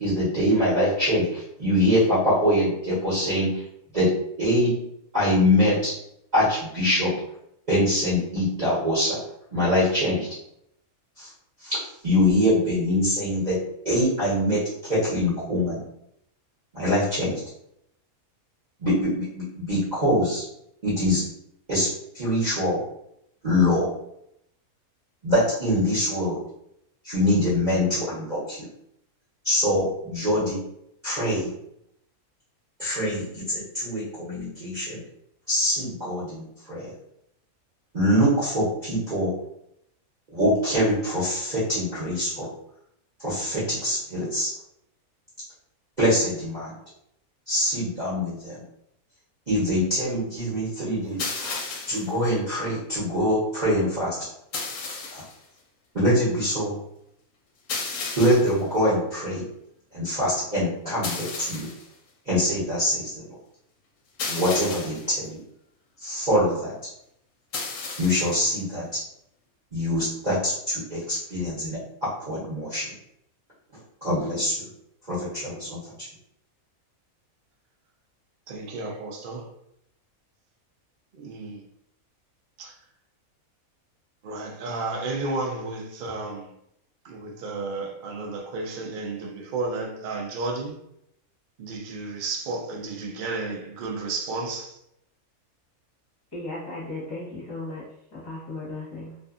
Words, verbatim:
is the day my life changed. You hear Papa Oyedepo saying, the day I met Archbishop Benson Idahosa, my life changed. You hear Benin saying, the day I met Kathleen Kuhlman, my life changed. Be be be because it is a spiritual law that in this world, you need a man to unlock you. So, Jody, pray. Pray. It's a two-way communication. Seek God in prayer. Look for people who carry prophetic grace or prophetic spirits. Place a demand. Sit down with them. If they tell you, give me three days to go and pray, to go pray and fast, let it be so. Let them go and pray and fast and come back to you and say, thus says the Lord. Whatever they tell you, follow that. You shall see that you start to experience an upward motion. God bless you. Prophet Charles, over to you. Thank you, Apostle. Mm. Right. Uh, anyone with um, with uh, another question? And before that, uh, Jordan, did you respond? Did you get a good response? Yes, I did. Thank you so much, Apostle. More blessings.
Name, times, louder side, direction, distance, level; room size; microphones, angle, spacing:
voice 1, 0.0-3.6 3.9-4.1 4.4-4.7 5.1-5.9 6.3-7.1 7.7-9.2 9.5-10.3 11.2-11.3 11.6-13.6 13.8-14.6 14.9-15.8 16.7-17.4 18.8-20.4 20.8-21.2 21.7-21.9 22.1-22.8 23.4-23.9 25.2-26.4 27.0-28.7 29.4-30.6 31.0-31.5 32.8-35.0 35.5-36.9 37.9-39.3 40.3-42.5 43.2-44.5 46.0-46.7 47.5-48.6 49.5-51.6 51.9-54.2 55.1-55.2 55.9-56.8 58.2-59.4 59.9-61.7 62.3-63.3 64.2-65.4 66.0-66.7 68.0-69.0 69.7-72.9 74.0-74.6 75.1-75.8, left 1 dB, 35° right, 0.9 m, -24 dB
sound 1, 51.2-52.1 54.5-55.4 57.7-58.6 61.0-61.9 64.2-65.1 67.5-68.4, left 4 dB, 70° left, 0.9 m, -33 dB
voice 2, 78.5-79.5 81.1-81.6 82.6-82.8 84.2-86.5 87.0-90.7 91.6-94.8, right 3 dB, 85° right, 0.4 m, -32 dB
voice 3, 96.3-99.2, left 2 dB, 15° left, 0.9 m, -36 dB
2.5 x 2.4 x 2.4 m
omnidirectional pair, 1.5 m